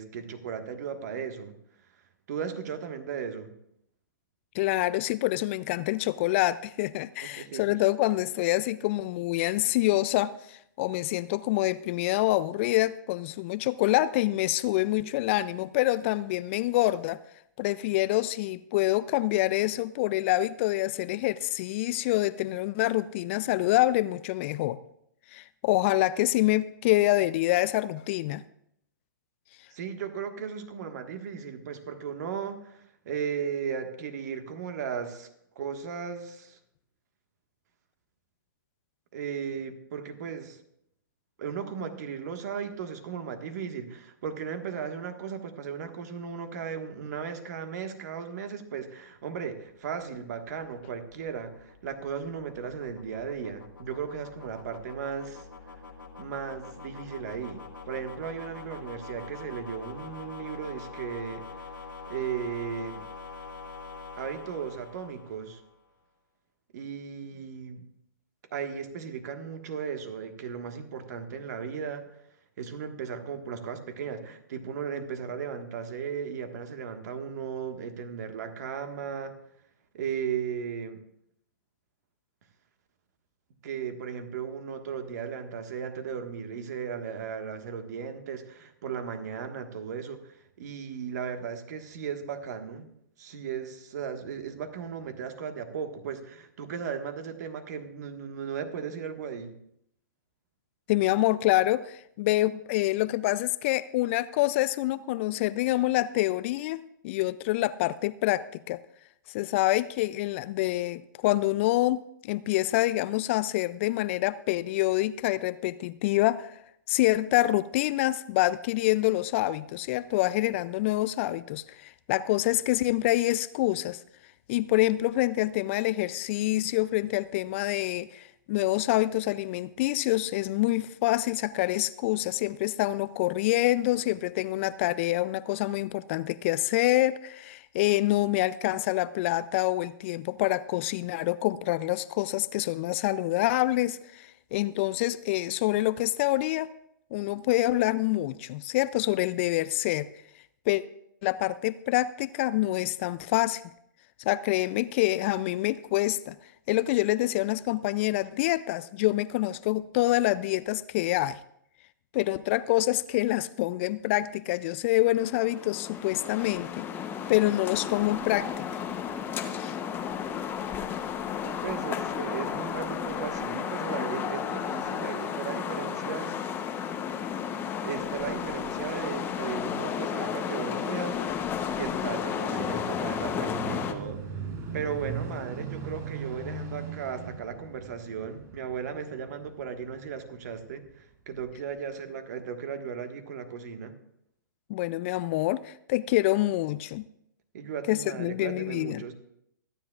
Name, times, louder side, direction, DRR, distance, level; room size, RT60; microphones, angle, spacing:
voice 1, 0.0-1.5 2.3-3.5 7.2-7.8 29.7-35.3 35.5-36.6 39.1-40.6 41.4-55.5 56.2-61.4 62.1-63.0 64.2-65.6 66.7-67.8 68.5-72.1 72.6-79.3 79.9-81.0 83.6-92.9 93.2-99.5 171.4-176.4 177.8-181.2 181.7-184.2 184.7-193.9 197.5-199.1, right 7 dB, 55° right, 7 dB, 1.6 m, -36 dB
voice 2, 4.5-17.2 17.6-24.8 25.3-28.4 100.9-108.8 109.3-116.6 116.9-124.0 124.5-146.7 147.1-150.1 150.7-150.8 151.2-153.6 154.2-156.4 156.7-161.4 162.1-166.8 167.3-168.8 169.6-169.8 194.7-197.0 197.9-199.0, left 17 dB, 35° left, 16 dB, 0.4 m, -26 dB
sound 1, 49.6-65.8, left 4 dB, 85° left, 1.9 m, -45 dB
sound 2, 165.2-183.9, left 8 dB, 20° left, 0.9 m, -33 dB
sound 3, 182.3-190.7 191.4-191.5, right 5 dB, 30° right, 6.1 m, -39 dB
26.5 x 10.0 x 2.5 m, 0.74 s
figure-of-eight pair, 125°, 11 cm